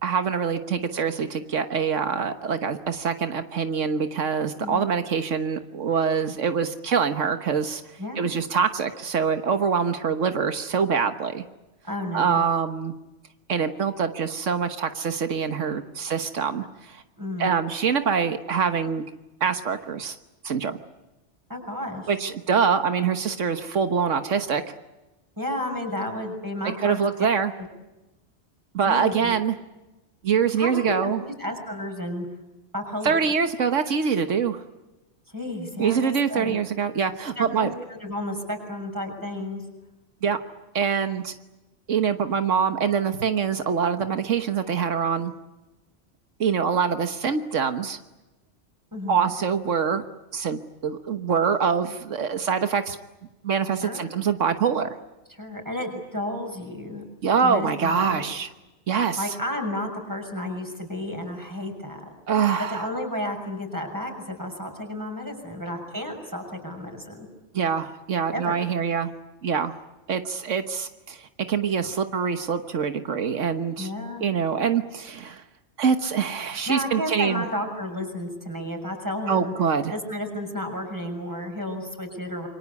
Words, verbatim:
having to really take it seriously to get a uh, like a, a second opinion because the, all the medication was it was killing her because Yeah. it was just toxic. So it overwhelmed her liver so badly, Oh no. um, and it built up just so much toxicity in her system. Mm. Um, she ended up by having Asperger's syndrome, Oh gosh. which, duh, I mean, her sister is full blown autistic. Yeah, I mean that would be my They could have looked there, question. but Maybe. again, years and How years would you ago, diagnose Asperger's and thirty bipolar? years ago, that's easy to do. Jeez, yeah, Easy to that's do thirty years ago. Yeah. But my, stereotypical on the spectrum type things. yeah. And, you know, but my mom, and then the thing is, a lot of the medications that they had her on, you know, a lot of the symptoms hmm also were, sym- were of the side effects, manifested Sure, symptoms of bipolar. sure. And it dulls you Oh my mentally. gosh. Like Yes. I'm not the person I used to be, and I hate that. But the only way I can get that back is if I stop taking my medicine. But I can't stop taking my medicine Yeah, yeah, no, I ever. hear you. Yeah, it's it's it can be a slippery slope to a degree, and Yeah. you know, and it's Now she's I can say my continued. doctor listens to me. If I tell Oh, him good. this medicine's not working anymore, he'll switch it or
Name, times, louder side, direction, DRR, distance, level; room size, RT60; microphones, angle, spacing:
voice 1, 0.0-7.8 8.2-11.4 12.1-12.9 13.5-17.0 17.4-19.0 19.4-20.1 20.4-20.8 22.1-24.6 26.8-27.5 28.7-29.5 30.2-31.2 33.0-34.6 35.8-37.7 40.2-40.4 40.7-41.3 41.9-45.3 46.4-48.0 49.1-50.0 50.3-53.0 53.4-54.9 57.2-58.5 58.9-59.3 62.3-62.9 67.5-69.1 69.4-69.8 70.1-73.9 74.2-75.4 75.8-77.4 79.3-79.9, right 6 dB, 85° right, 8 dB, 1.5 m, -24 dB
voice 2, 8.0-8.3 11.8-12.5 17.2-17.5 21.5-22.1 25.4-27.0 27.6-27.7 28.9-29.3 30.6-32.3 32.7-33.2 35.3-36.6 37.4-39.6 48.9-49.3 53.8-54.1 55.3-57.0 57.4-58.2 59.2-62.0 62.6-67.3 68.3-68.6 73.8-74.2 76.7-79.5 79.9-82.5, left 1 dB, 15° right, 3 dB, 6.5 m, -32 dB
28.0 x 24.5 x 8.3 m, 1.0 s
omnidirectional pair, 1.2 m